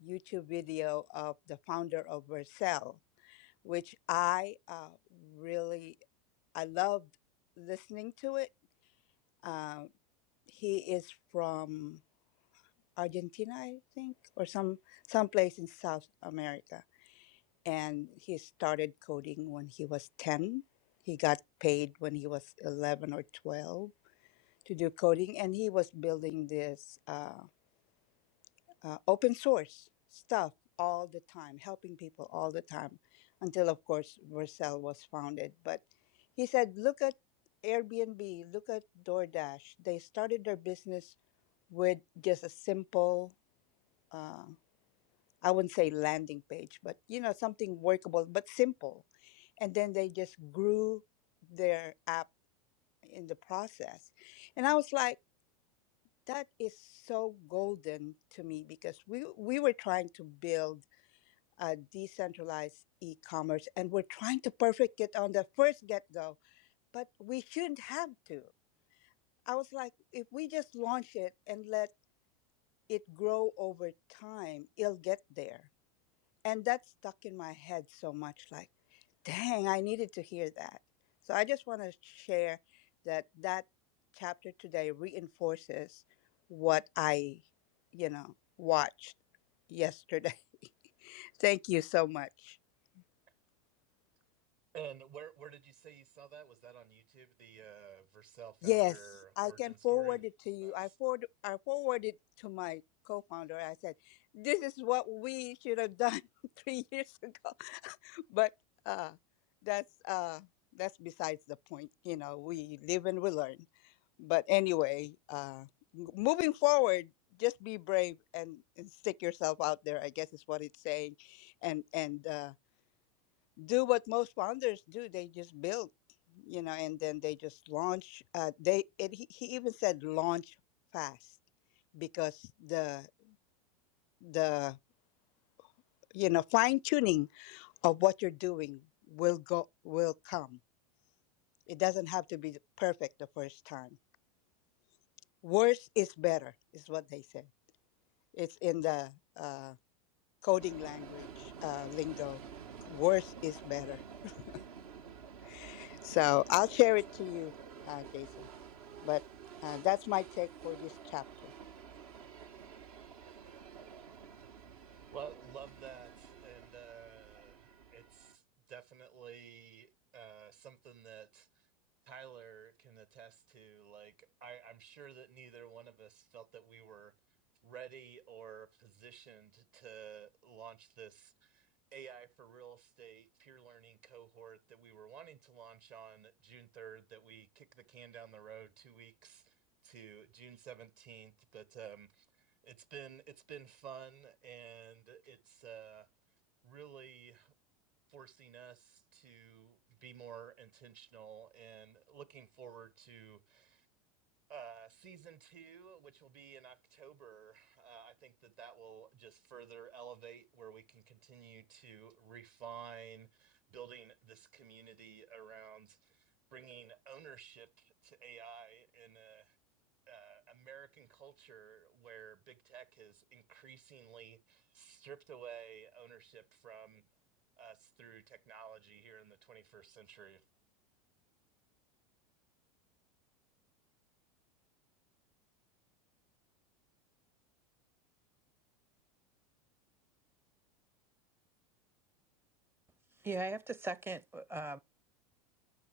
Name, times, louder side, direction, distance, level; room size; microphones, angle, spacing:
voice 1, 0.0-3.0 3.3-5.9 6.5-7.1 7.6-8.5 9.4-9.9 10.5-12.0 13.0-16.8 17.7-20.6 21.1-23.9 24.7-26.8 27.1-27.5 28.8-29.8 30.3-30.5 30.8-32.9 33.4-35.8 36.4-37.1 37.6-41.1 41.7-43.3 44.1-44.6 45.4-51.0 51.5-52.2 53.0-55.2 56.3-60.8 61.6-62.7 63.0-66.3 66.9-68.5 69.5-71.9 72.9-75.6 76.4-78.7 79.2-80.8 81.3-82.6 83.1-83.6 84.2-86.0 86.5-87.4 87.9-88.3 88.6-89.1 89.7-90.4 91.0-92.6 98.6-99.0 99.4-102.8 103.1-103.9 104.3-106.2 106.7-108.5 108.9-109.2 109.6-110.5 110.7-113.6 114.2-115.7 115.9-117.1 117.4-122.5 123.6-125.9 126.4-130.5 130.9-131.2 131.9-133.1 134.2-134.8 136.1-138.8 139.1-140.6 141.7-143.1 143.4-143.9 145.4-147.5 148.4-149.8 150.4-152.4 152.8-154.6 155.5-157.5 157.8-158.5 159.0-159.2 159.6-161.5, left 24 dB, 45° left, 0.4 m, -34 dB
voice 2, 94.7-100.2 100.6-101.0 165.1-168.4 168.7-171.7 172.0-177.1 177.6-181.7 181.9-189.5 189.8-192.3 192.6-196.1 196.6-197.5 198.1-203.9 204.5-216.2 216.5-219.5 220.1-227.0 227.6-230.4, right 8 dB, 45° right, 1.3 m, -53 dB
sound 1, 150.6-168.3, right 7 dB, 70° right, 1.3 m, -50 dB
voice 3, 243.2-244.8, right 2 dB, 10° right, 0.6 m, -39 dB
12.0 x 7.0 x 3.1 m
hypercardioid pair, 90°, 20 cm